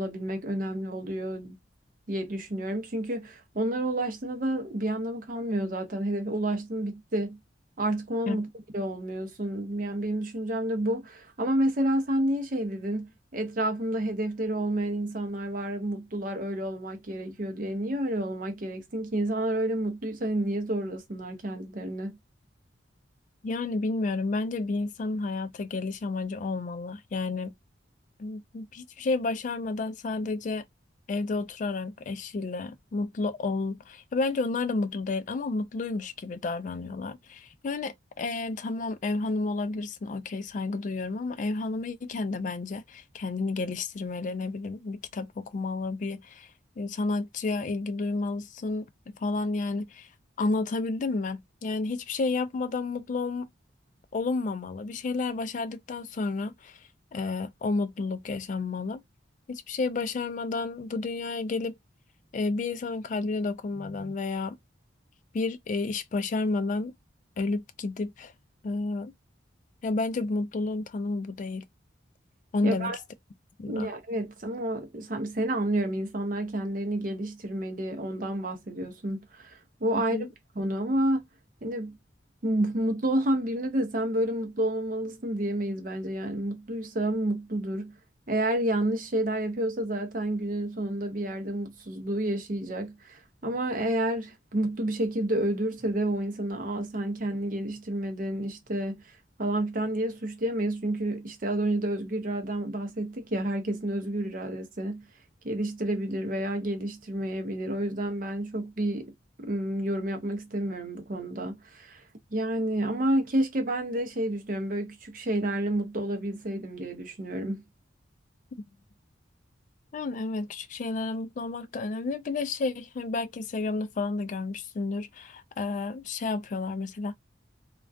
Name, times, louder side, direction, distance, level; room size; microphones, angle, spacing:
voice 1, 0.0-1.6 2.1-7.4 7.8-8.5 8.7-22.2 72.6-73.0 73.7-80.2 80.5-81.2 81.6-82.0 82.4-88.0 88.3-99.0 99.4-105.1 105.4-109.1 109.4-112.0 112.3-117.6, right 1 dB, 45° right, 0.6 m, -30 dB
voice 2, 23.4-27.5 28.2-30.6 31.1-46.5 46.8-50.1 50.4-53.5 54.1-56.8 57.1-59.0 59.5-61.8 62.3-64.6 65.3-66.9 67.4-68.3 68.6-69.1 69.8-71.6 72.5-73.0 73.6-73.9 79.9-80.3 119.9-127.1, left 3 dB, 45° left, 0.3 m, -31 dB
2.3 x 2.2 x 2.4 m
head